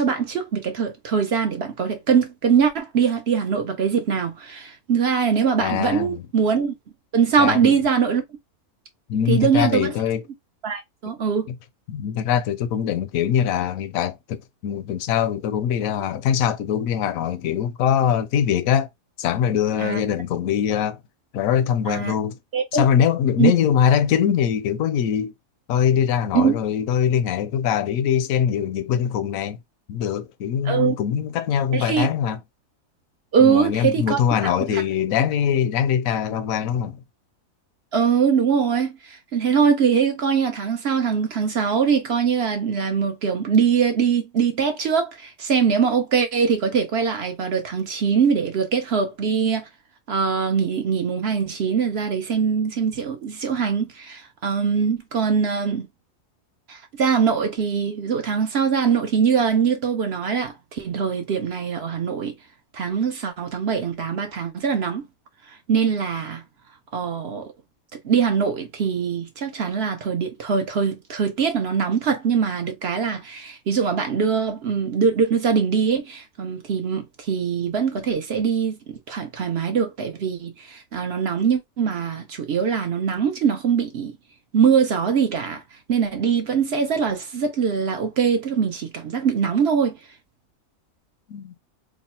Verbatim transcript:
cho bạn trước về cái thời thời gian để bạn có thể cân cân nhắc đi đi Hà Nội vào cái dịp nào. Thứ hai là nếu mà bạn À, vẫn muốn tuần sau bạn à thì đi ra Hà Nội luôn thì ừm, thực đương nhiên ra tôi thì vẫn sẽ tôi vài số ừ thật ra thì tôi cũng định kiểu như là hiện tại tuần tuần sau thì tôi cũng đi ra tháng sau thì tôi cũng đi Hà Nội kiểu có tí việc á, sẵn rồi đưa à gia đình cùng đi uh, rồi đó đi tham quan à luôn. thế Xong rồi nếu ừ, nếu như mà hai tháng chín thì kiểu có gì tôi đi ra Hà ừ, Nội rồi tôi liên hệ với bà để đi xem diệu duyệt binh cùng này cũng được, kiểu ừ. cũng cách nhau cũng Thế vài thì tháng mà. Nhưng mà ừ nếu thế thì mùa coi thu như Hà là Nội cũng khá. thì đáng đi đáng đi ta tham quan lắm mà. Ừ đúng rồi. Thế thôi thì thế coi như là tháng sau tháng tháng sáu thì coi như là là một kiểu đi đi đi test trước, xem nếu mà ok thì có thể quay lại vào đợt tháng chín để vừa kết hợp đi ờ, nghỉ nghỉ mùng hai tháng chín rồi ra đấy xem xem diễu diễu hành. Ờm, còn ờm, ra Hà Nội thì ví dụ tháng sau ra Hà Nội thì như là như tôi vừa nói là thì thời điểm này ở Hà Nội tháng sáu tháng bảy tháng tám ba tháng rất là nóng, nên là ờ, đi Hà Nội thì chắc chắn là thời điện thời thời thời tiết là nó nóng thật, nhưng mà được cái là ví dụ mà bạn đưa ừm, đưa đưa, đưa gia đình đi ấy, ừm, thì thì vẫn có thể sẽ đi thoải thoải mái được, tại vì à, nó nóng nhưng mà chủ yếu là nó nắng chứ nó không bị mưa gió gì cả, nên là đi vẫn sẽ rất là rất là ok, tức là mình chỉ cảm giác bị nóng thôi.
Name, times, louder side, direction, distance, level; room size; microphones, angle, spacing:
voice 1, 0.0-6.7 7.1-8.2 9.3-9.9 10.6-11.5 19.8-20.0 21.9-22.1 22.5-22.9 23.4-23.5 26.3-26.6 30.6-31.0 31.7-32.1 33.3-34.8 37.9-49.7 50.1-55.9 56.7-62.3 62.7-65.0 65.5-66.4 66.9-67.5 68.0-78.8 79.1-84.2 84.5-85.6 85.9-90.0, right 6 dB, 60° right, 0.8 m, -22 dB
voice 2, 5.6-6.2 7.4-7.8 9.1-10.2 11.9-18.9 19.2-21.0 21.3-22.4 22.7-25.3 25.7-29.6 29.9-32.4 33.4-37.0 91.3-91.5, left 8 dB, 75° left, 1.0 m, -22 dB
2.9 x 2.3 x 4.1 m
omnidirectional pair, 1.5 m